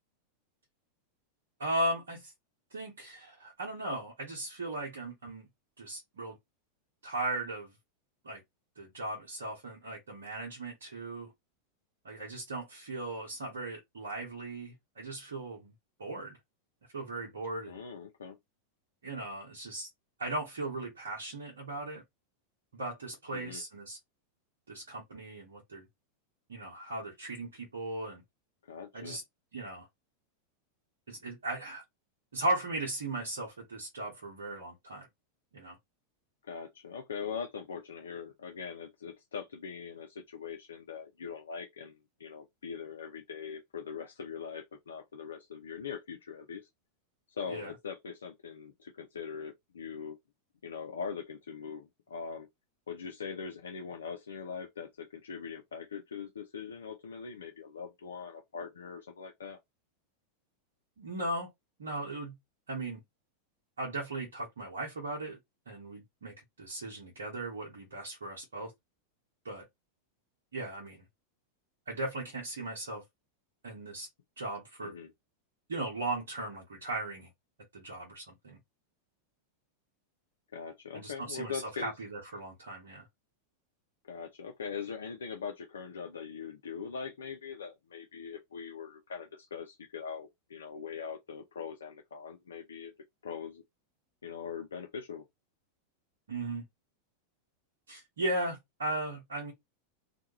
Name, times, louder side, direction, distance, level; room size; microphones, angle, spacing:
voice 1, 1.6-2.3 2.7-5.5 5.8-6.4 7.0-7.7 8.2-8.4 8.8-11.3 12.0-15.7 16.0-16.4 16.9-17.8 19.0-19.9 20.2-22.0 22.7-24.0 24.7-25.9 26.5-28.2 28.9-29.2 29.5-29.9 31.1-31.8 32.3-35.1 35.5-35.7 47.5-47.7 61.0-61.5 61.8-62.3 62.7-63.0 63.8-65.4 65.7-68.7 69.4-69.6 70.5-71.0 71.9-73.0 73.6-74.1 74.4-74.9 75.7-77.3 77.7-78.6 80.9-83.1 96.3-96.6 97.9-99.5, right 2 dB, 65° right, 0.8 m, -37 dB
voice 2, 17.7-18.4 23.3-23.6 28.7-29.2 36.4-46.7 47.3-50.2 50.6-52.5 52.9-59.6 74.8-75.1 80.5-81.9 84.0-92.9 93.2-93.6 94.2-95.3, left 6 dB, 65° left, 0.4 m, -42 dB
2.3 x 2.1 x 2.9 m
figure-of-eight pair, 90°, 0 cm